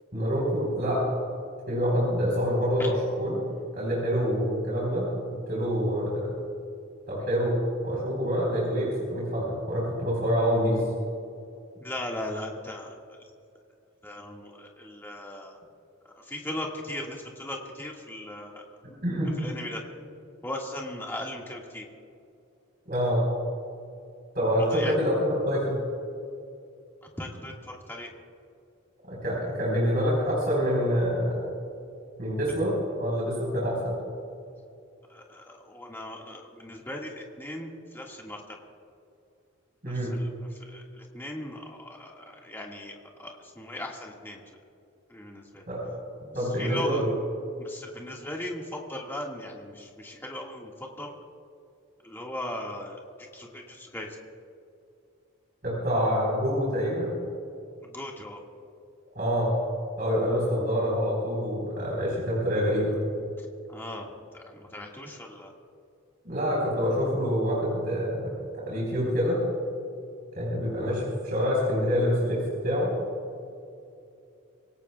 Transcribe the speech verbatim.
ناروتو لا. في واحد صاحبي برضه رشحه لي، قال لي حلو الكلام ده. قلت له آه، طب حلو واشوفه بقى، لقيته ايه ب ستمية حلقه، وانا كنت بتفرج على ون بيس. لا لا لا انت ال- ال- في فيلر كتير، نسبة فيلر كتير في ال... في الانمي ده. هو اساسا اقل من كده بكتير. اه. طب هو هتشوف يعني اكيد اتاك اون تايتن. اتاك تايتن اتفرجت عليه. كان بالنسبه لك احسن من آه، من ديسموند، ولا ديسموند كان احسن؟ آه، وانا بالنسبة لي الاتنين في نفس المرتبة، نفس ال... امم. في... الاتنين آه، يعني آه، اسمه ايه احسن اتنين في... بالنسبة لي. طب طب بس في بالنسبه له، ل... بس بالنسبة لي المفضل بقى إن يعني مش مش حلو قوي المفضل، اللي هو جوتسو جوتسو كايسن. ده بتاع جوجو تقريبا. جوجو اه. اه. اه، يبقى لابس نضاره على طول وماشي كده بطريقه غريبه. اه انت ما تابعتوش ولا؟ لا، كنت بشوف له واحد آه، على اليوتيوب كده، آه، بيبقى ماشي في شوارع اسكندريه لابس اللبس بتاعه.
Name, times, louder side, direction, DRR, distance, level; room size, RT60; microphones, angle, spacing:
voice 1, 0.1-1.0 1.7-3.4 3.7-6.2 7.1-7.5 7.8-10.8 19.0-19.4 22.9-23.2 24.3-25.1 25.5-25.8 29.1-31.4 32.2-34.0 39.8-40.2 45.7-45.9 46.3-47.1 55.6-57.2 59.1-59.5 60.0-63.0 66.2-68.3 68.7-69.4 70.3-72.9, equal, 45° right, -5 dB, 4.4 m, -26 dB
voice 2, 11.7-12.9 14.0-15.6 16.2-18.6 19.4-19.8 20.4-21.9 24.6-24.9 27.2-28.1 35.1-38.6 39.8-42.9 43.2-44.4 45.1-45.6 46.6-47.1 47.6-50.7 51.0-51.1 52.0-54.2 57.8-58.4 63.7-64.1 64.3-65.5, left 1 dB, 10° left, -1 dB, 1.9 m, -38 dB
25.5 x 18.0 x 2.4 m, 2.6 s
head